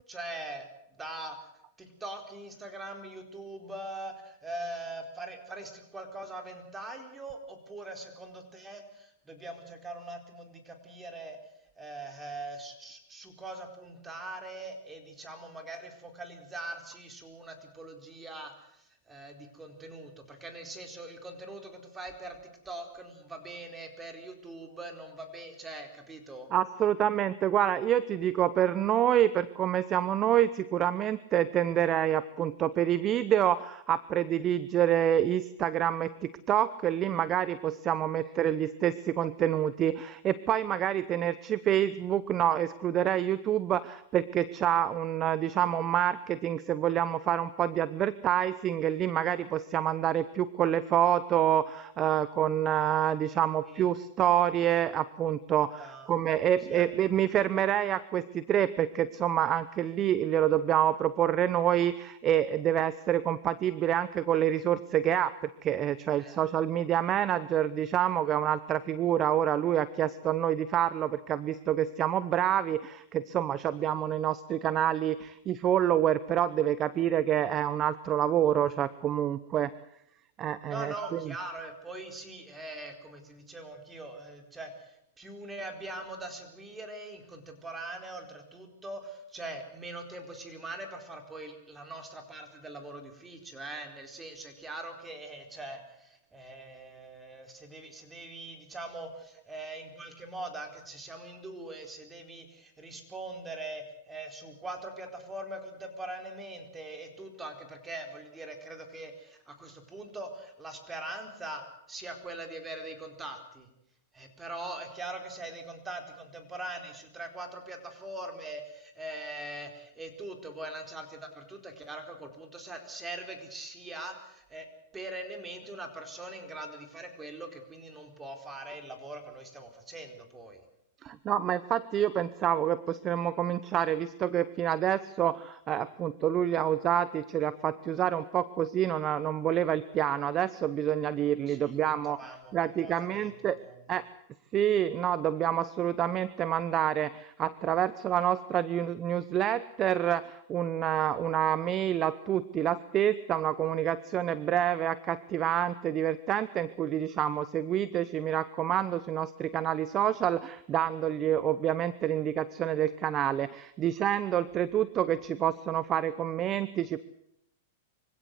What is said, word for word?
cioè da TikTok, Instagram, YouTube, eh, fare, faresti qualcosa a ventaglio oppure secondo te dobbiamo cercare un attimo di capire eh, su, su cosa puntare e diciamo magari focalizzarci su una tipologia eh, di contenuto, perché nel senso il contenuto che tu fai per TikTok non va bene per YouTube, non va bene, cioè, capito? Assolutamente, guarda, io ti dico per noi, per come siamo noi, sicuramente tenderei appunto per i video a prediligere Instagram e TikTok, e lì magari possiamo mettere gli stessi contenuti, e poi magari tenerci Facebook, no, escluderei YouTube perché c'ha un, diciamo, un marketing, se vogliamo fare un po' di advertising, e lì magari possiamo andare più con le foto, eh, con eh, diciamo più storie appunto, come, e, e, e mi fermerei a questi tre perché insomma anche lì glielo dobbiamo proporre noi e deve essere compatibile anche con le risorse che ha, perché eh, cioè il social media manager, diciamo che è un'altra figura. Ora lui ha chiesto a noi di farlo perché ha visto che siamo bravi, che insomma ci abbiamo nei nostri canali i follower, però deve capire che è un altro lavoro, cioè comunque eh, no eh, no quindi... chiaro. E poi sì, eh, come ti dicevo anch'io, eh, cioè più ne abbiamo da seguire in contemporanea, oltretutto, cioè meno tempo ci rimane per fare poi la nostra parte del lavoro di ufficio, eh? Nel senso è chiaro che cioè, eh, se devi, se devi diciamo eh, in qualche modo, anche se siamo in due, se devi rispondere eh, su quattro piattaforme contemporaneamente e tutto, anche perché voglio dire, credo che a questo punto la speranza sia quella di avere dei contatti. Eh, però è chiaro che se hai dei contatti contemporanei su tre quattro piattaforme eh, e tutto, vuoi lanciarti dappertutto, è chiaro che a quel punto serve che ci sia eh, perennemente una persona in grado di fare quello, che quindi non può fare il lavoro che noi stiamo facendo poi. No, ma infatti io pensavo che potremmo cominciare, visto che fino adesso eh, appunto lui li ha usati, ce li ha fatti usare un po' così, non, non voleva il piano, adesso bisogna dirgli, dobbiamo praticamente... Eh, sì, no, dobbiamo assolutamente mandare attraverso la nostra newsletter un- una mail a tutti, la stessa, una comunicazione breve, accattivante, divertente, in cui gli diciamo seguiteci, mi raccomando, sui nostri canali social, dandogli ovviamente l'indicazione del canale, dicendo oltretutto che ci possono fare commenti, ci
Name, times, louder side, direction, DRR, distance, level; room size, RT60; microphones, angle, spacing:
voice 1, 0.1-1.4 1.8-11.4 11.8-22.4 22.6-26.5 53.7-53.8 55.8-56.1 56.7-56.9 66.2-66.4 80.7-113.7 114.1-124.7 124.9-130.6 141.5-143.8, right 2 dB, 10° right, 4 dB, 4.5 m, -42 dB
voice 2, 26.5-79.7 80.4-81.3 131.0-143.6 143.9-144.0 144.5-167.0, right 11 dB, 30° right, 17 dB, 0.8 m, -27 dB
24.5 x 16.5 x 7.9 m, 0.77 s
hypercardioid pair, 130°, 0 cm